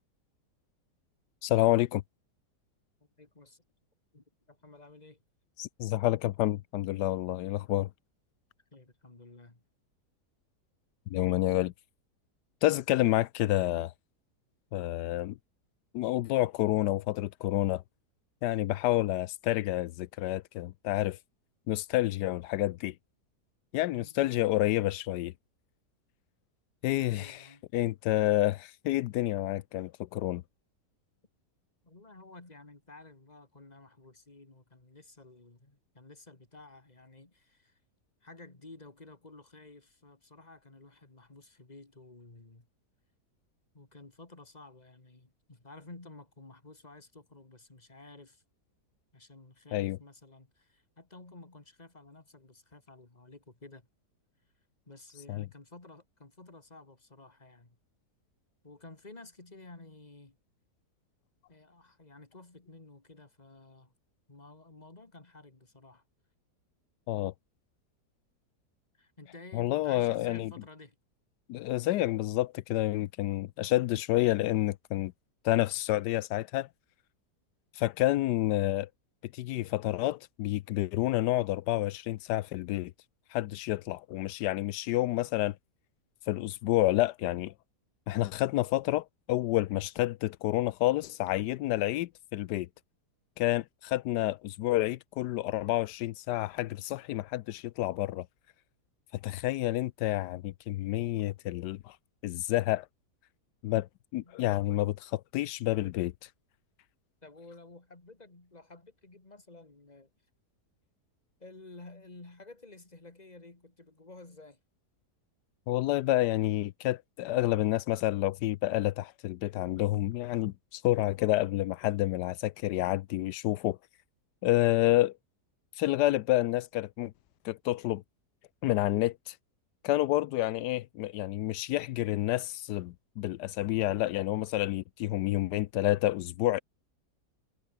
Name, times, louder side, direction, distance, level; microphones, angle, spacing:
voice 1, 1.4-2.0 5.6-7.9 11.1-11.7 12.6-13.9 14.7-15.3 15.9-17.8 18.4-21.2 21.7-22.9 23.7-25.3 26.8-27.5 27.7-30.4 49.7-50.0 55.3-55.4 67.1-67.3 69.5-70.5 71.5-75.1 75.4-76.7 77.7-78.9 79.3-82.9 83.3-85.5 86.3-87.5 88.1-92.7 93.4-98.3 99.2-102.0 102.2-102.9 103.6-103.9 104.1-106.1 115.7-123.8 124.4-125.1 125.8-127.1 127.4-128.0 128.6-129.3 129.8-136.6, left 16 dB, 85° left, 1.2 m, -29 dB
voice 2, 3.2-3.6 4.1-5.2 8.7-9.6 23.9-24.5 27.0-27.7 31.8-37.8 38.2-42.7 43.7-48.4 49.1-53.9 54.9-57.8 58.6-60.4 61.5-63.9 64.3-66.0 68.9-71.0 104.2-104.4 107.2-110.1 111.4-114.6, left 2 dB, 25° left, 2.7 m, -52 dB
omnidirectional pair, 1.7 m